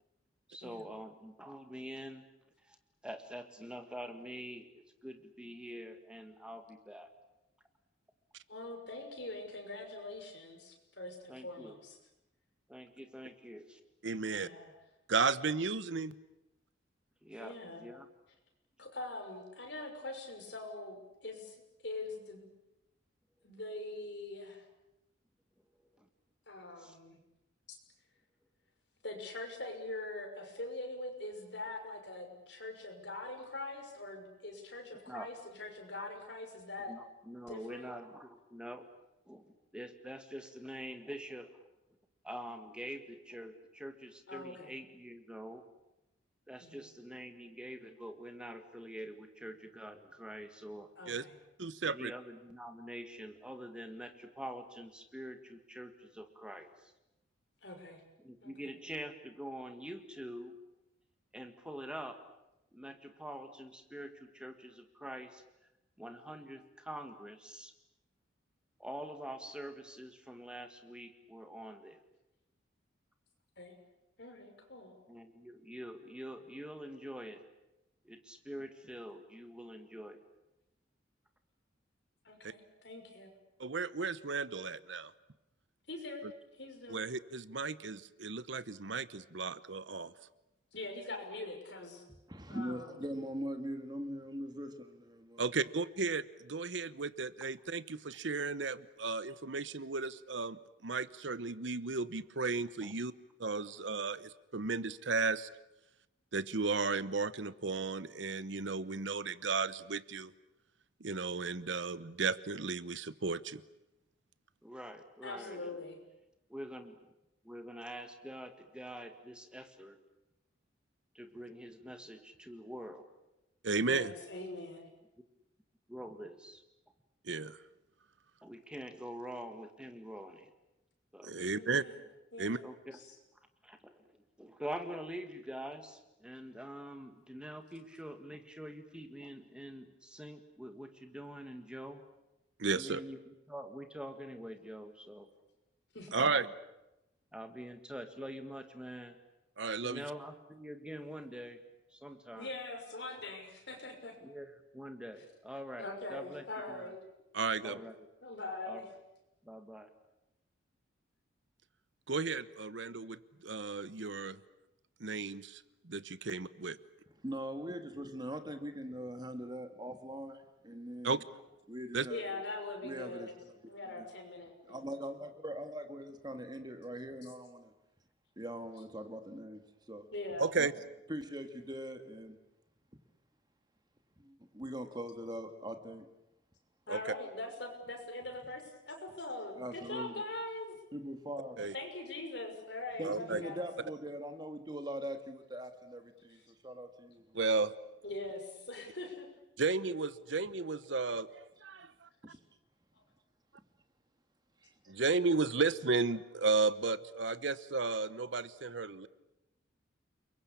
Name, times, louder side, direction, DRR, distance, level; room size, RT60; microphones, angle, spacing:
voice 1, 0.5-2.3 2.6-2.8 3.0-7.1 11.3-11.8 12.7-13.8 17.2-18.1 25.9-26.1 26.8-27.0 35.1-35.3 36.9-38.9 39.3-41.5 42.2-45.6 46.5-50.9 51.8-56.9 58.2-60.5 61.3-62.2 62.7-65.4 66.0-67.7 68.8-72.0 75.1-77.4 78.0-80.2 102.8-102.9 114.6-115.8 116.5-117.0 117.4-120.0 121.1-123.1 125.9-126.6 128.4-130.5 131.1-131.3 132.6-133.0 133.6-134.1 134.4-142.0 142.6-145.3 146.1-146.5 147.3-149.2 149.8-151.6 151.9-152.5 154.2-156.9 157.6-157.9 158.6-158.9 159.4-159.9, equal, 5° right, 7 dB, 1.9 m, -46 dB
voice 2, 8.5-12.0 14.2-14.7 17.4-17.9 18.8-21.5 21.8-22.5 23.4-24.6 26.5-27.2 27.7-27.8 29.0-37.0 37.5-37.9 44.3-44.7 46.6-46.8 51.0-51.4 57.6-58.0 58.4-58.7 73.6-73.7 74.2-74.9 82.2-83.3 85.9-86.2 86.6-87.0 90.7-92.0 92.5-93.0 115.2-116.0 123.8-124.9 131.5-132.0 132.3-132.6 132.9-133.1 145.9-146.1 152.3-154.2 155.8-157.0 157.6-157.8 158.2-158.8 172.1-173.3 173.7-174.9 180.1-180.5 186.9-190.7 191.7-193.6 196.3-196.4 198.0-199.3 202.9-203.0, left 2 dB, 65° left, 3 dB, 6.3 m, -43 dB
voice 3, 14.0-14.5 15.1-16.1 51.1-51.2 51.6-52.1 82.4-82.5 83.6-85.1 86.9-90.1 95.4-103.1 103.4-105.5 106.3-110.3 111.0-113.6 123.6-124.1 127.2-127.6 131.2-131.8 132.4-132.6 142.6-143.0 146.1-146.5 149.6-150.0 157.3-157.8 162.1-164.4 165.0-166.8 171.0-171.2 171.9-172.1 180.4-180.7 186.9-187.0 191.6-191.7 193.0-193.4 197.3-197.7 199.6-202.1 204.9-209.1, right 4 dB, 75° right, 16 dB, 1.0 m, -34 dB
voice 4, 92.3-95.5 167.2-171.2 171.7-172.4 172.8-173.3 174.0-174.1 174.6-177.7 178.4-180.1 180.6-180.7 181.1-182.4 184.2-186.1 189.6-190.2 190.9-191.7 193.0-197.4 204.6-204.7, equal, 20° right, 8 dB, 2.0 m, -42 dB
29.5 x 22.5 x 8.6 m, 0.91 s
head